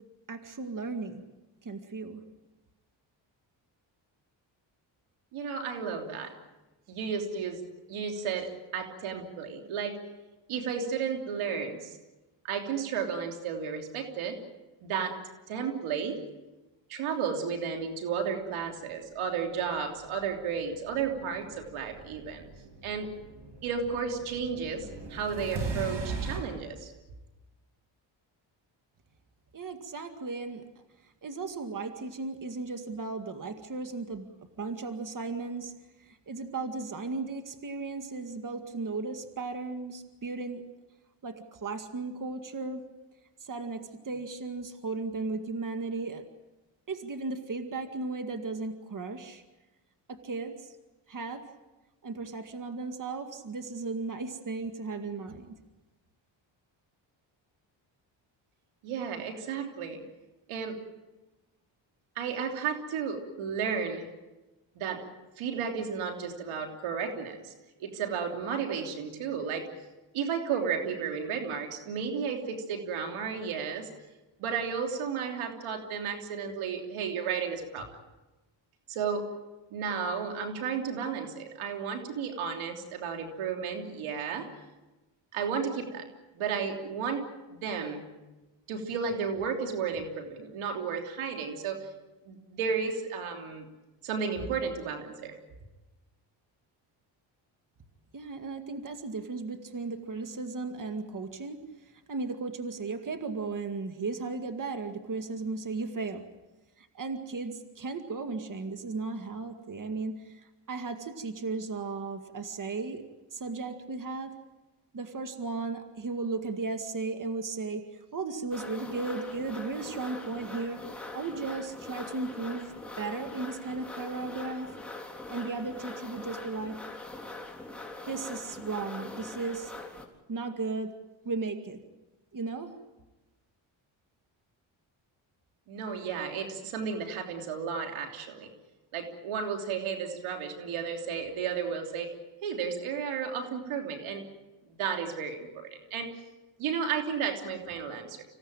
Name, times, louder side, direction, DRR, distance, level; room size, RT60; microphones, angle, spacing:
voice 1, 0.3-1.2 1.6-2.2 29.5-30.6 31.0-34.3 34.6-35.7 36.0-40.6 41.2-42.8 43.4-46.2 46.9-49.4 50.1-50.7 51.1-51.5 52.0-55.6 98.1-106.2 106.8-113.0 113.3-114.3 114.9-117.9 118.1-124.7 125.1-126.8 128.1-129.7 130.3-130.9 131.2-131.8 132.3-132.7, right 3 dB, 40° right, 7 dB, 2.1 m, -36 dB
voice 2, 5.3-6.3 6.9-7.6 7.9-10.0 10.5-11.9 12.4-14.4 14.8-15.2 15.5-16.2 16.9-22.4 22.8-23.1 23.6-26.9 58.8-60.0 60.5-60.8 62.1-64.1 64.7-65.0 65.4-67.5 67.8-69.7 70.1-73.9 74.4-77.9 78.9-79.3 79.7-84.5 85.3-86.1 86.3-87.2 87.5-88.0 88.7-91.9 92.2-93.6 94.0-95.4 135.7-138.5 138.9-142.1 142.4-144.2 144.8-146.1 146.6-148.2, right 6 dB, 90° right, 4 dB, 3.3 m, -33 dB
sound 1, 20.0-26.4, right 3 dB, 65° right, 6.4 m, -39 dB
sound 2, 118.5-130.0, left 2 dB, ahead, 3.8 m, -42 dB
26.5 x 16.5 x 9.0 m, 1.1 s
cardioid pair, 75°, 48 cm